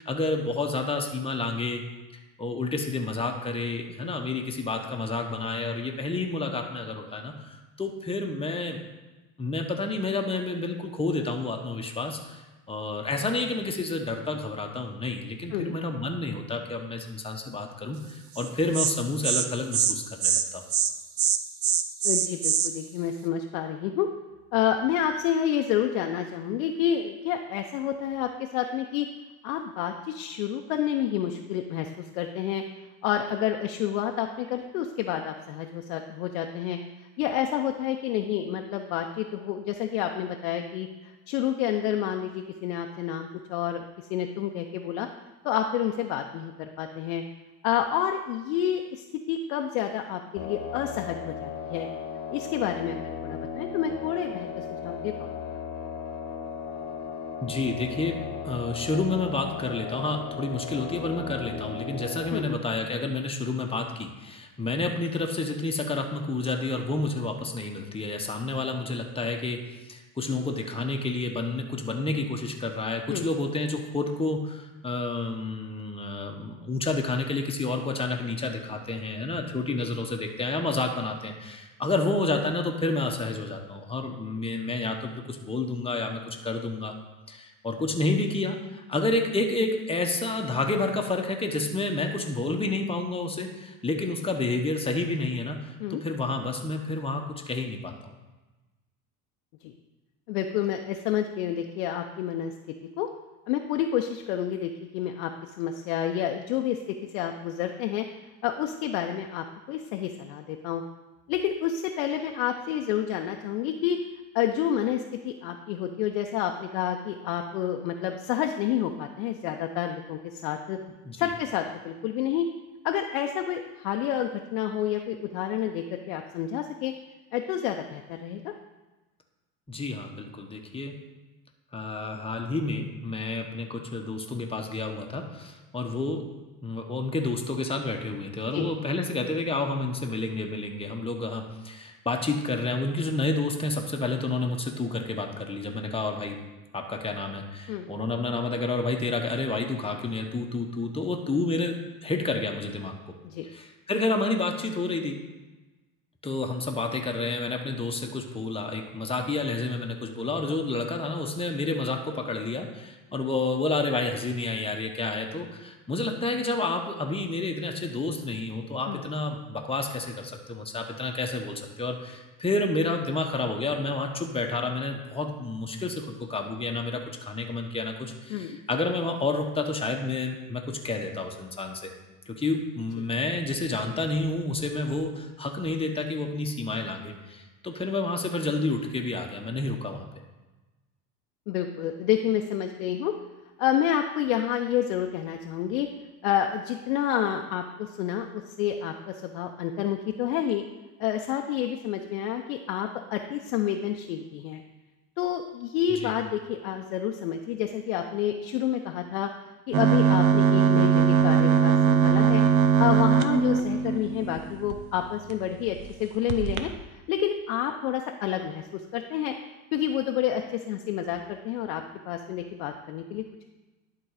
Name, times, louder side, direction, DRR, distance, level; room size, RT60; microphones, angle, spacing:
voice 1, 0.0-1.8 2.4-8.8 9.4-12.4 12.7-20.6 57.4-58.2 58.4-86.9 87.3-98.1 121.0-121.3 129.7-130.9 131.7-136.2 136.6-146.4 146.7-153.1 153.4-155.2 156.2-181.9 182.3-190.0 205.9-206.1, left 3 dB, 15° left, 3 dB, 1.0 m, -30 dB
Insect, 18.4-18.5 18.7-18.9 19.2-19.5 19.7-19.9 20.2-20.4 20.7-20.9 21.2-22.7, right 9 dB, 35° right, 0.5 m, -23 dB
voice 2, 22.0-24.1 24.5-29.1 29.4-32.6 33.0-36.8 37.2-43.8 44.1-45.1 45.4-47.2 47.6-51.9 52.3-55.3 62.3-62.6 73.1-73.3 79.8-79.9 95.8-96.0 99.6-99.7 100.3-102.5 103.0-103.1 103.5-105.3 105.6-106.8 107.1-108.0 108.4-110.8 111.3-114.0 114.3-120.8 121.2-122.5 122.8-126.9 127.3-128.5 138.5-138.7 147.7-147.9 153.2-153.4 168.9-169.0 178.3-178.5 191.5-193.1 193.6-195.9 196.2-200.6 201.0-204.6 205.2-209.3 209.7-212.4 212.8-219.3 219.7-223.4, left 10 dB, 75° left, 4 dB, 0.7 m, -29 dB
sound 1, 50.4-62.3, left 7 dB, 40° left, 1.1 m, -36 dB
sound 2, 209.7-214.8 215.3-215.4 215.7-215.9 216.3-216.6, right 7 dB, 80° right, 0.8 m, -21 dB
11.5 x 3.8 x 4.8 m, 1.1 s
supercardioid pair, 100°, 42 cm